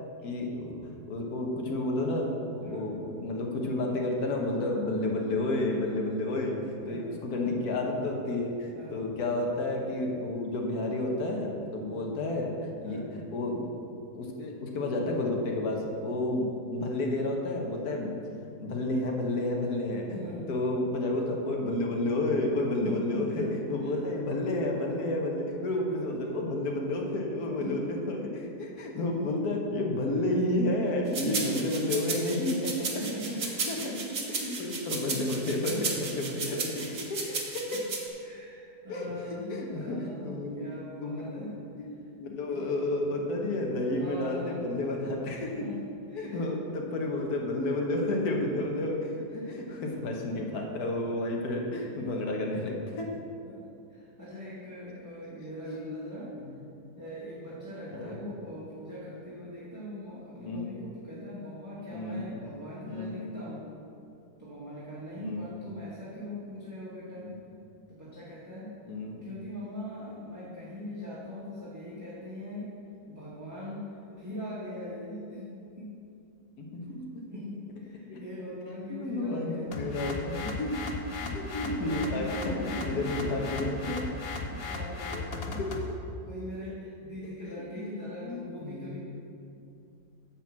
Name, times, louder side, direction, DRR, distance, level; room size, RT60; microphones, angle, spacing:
voice 1, 0.2-13.7 14.1-20.2 20.5-32.9 33.4-34.0 34.3-36.7 37.1-37.8 38.9-39.1 39.5-41.5 41.8-41.9 42.2-45.5 46.2-53.1 55.7-56.0 56.4-56.6 57.9-58.2 60.4-60.7 61.9-62.2 62.8-63.1 65.2-65.4 67.2-67.3 68.9-69.2 76.6-77.0 78.1-78.2 78.9-80.7 81.3-84.0 85.1-85.2 87.8-89.0, left 1 dB, 70° left, 0 dB, 1.6 m, -31 dB
voice 2, 2.6-2.9 6.8-7.1 8.7-9.0 11.8-12.1 12.8-13.1 20.1-20.5 22.8-23.5 23.8-24.0 27.6-28.2 29.2-29.3 31.1-31.5 32.9-33.4 33.9-34.0 34.3-34.6 35.0-35.2 35.7-35.8 36.3-36.6 37.2-37.4 38.2-41.5 42.5-42.7 44.0-44.6 45.6-45.8 46.1-46.4 49.3-49.5 53.4-56.3 56.9-63.7 64.4-67.3 67.9-68.7 69.2-72.7 73.1-73.9 74.2-76.0 77.3-79.9 80.4-83.6 84.3-85.6 86.2-89.0, equal, 10° right, -9 dB, 1.5 m, -41 dB
sound 1, 31.1-38.0, right 3 dB, 45° right, 1.3 m, -34 dB
sound 2, 79.7-85.9, left 3 dB, 50° left, 0.8 m, -36 dB
9.8 x 4.4 x 7.3 m, 2.6 s
omnidirectional pair, 1.7 m